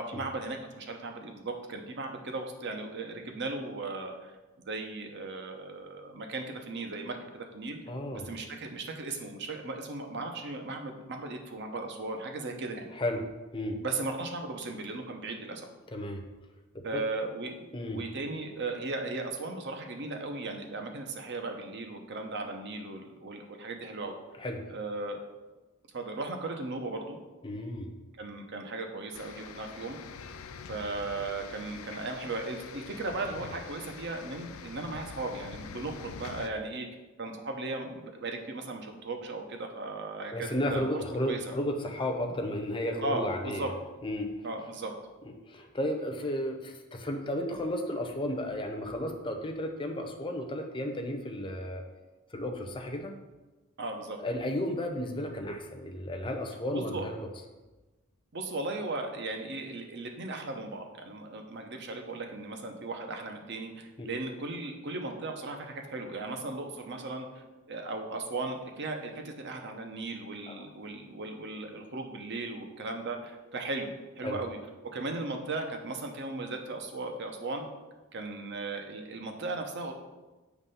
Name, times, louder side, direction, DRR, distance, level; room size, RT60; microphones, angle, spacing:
voice 1, 0.0-4.3 4.6-7.8 8.1-12.9 13.8-15.7 16.8-24.2 24.7-25.2 25.9-27.2 28.2-30.0 30.7-36.9 37.2-41.5 43.0-43.7 44.4-44.9 53.8-54.2 56.7-57.1 58.3-73.9 74.2-74.6 74.8-77.6 78.1-79.9, right 2 dB, 55° right, 4 dB, 0.8 m, -37 dB
voice 2, 7.9-8.3 12.9-13.2 13.5-13.8 15.9-16.2 16.9-17.0 17.7-18.0 24.4-24.6 27.4-27.9 40.3-43.7 44.0-44.3 45.3-51.8 52.3-53.1 54.2-57.3 64.0-64.1 70.5-70.7 74.2-74.4, left 1 dB, 25° left, 3 dB, 0.6 m, -33 dB
sound 1, 29.1-36.5, left 6 dB, 85° left, 0.4 m, -45 dB
7.1 x 3.2 x 5.5 m, 1.2 s
head